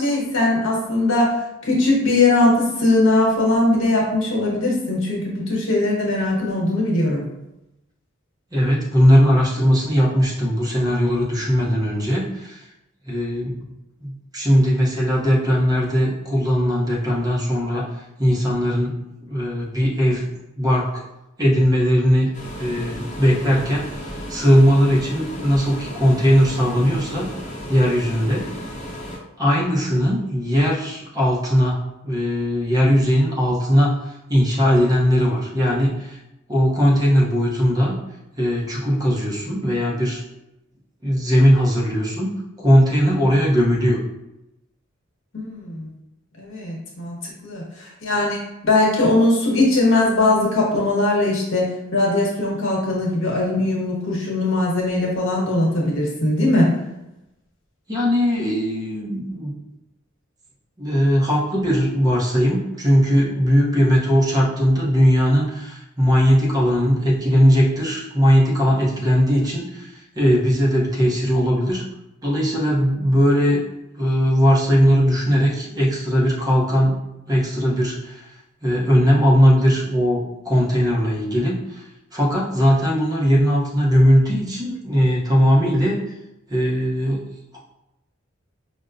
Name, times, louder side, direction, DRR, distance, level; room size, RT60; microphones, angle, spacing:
voice 1, 0.0-1.4 1.6-7.3 45.3-45.9 46.4-56.7, left 2 dB, 75° left, -3 dB, 1.1 m, -20 dB
voice 2, 8.5-12.6 13.1-13.6 14.0-20.3 20.6-21.0 21.4-27.3 27.7-28.5 29.4-36.2 36.5-38.0 38.4-40.2 41.0-44.0 57.9-59.5 60.8-71.8 72.2-73.6 74.0-77.0 77.3-78.2 78.6-81.9 82.1-86.0 86.5-87.2, equal, 20° right, -5 dB, 0.8 m, -19 dB
sound 1, 22.3-29.2, equal, 40° left, 0.8 m, -34 dB
5.1 x 2.1 x 2.5 m, 0.90 s
head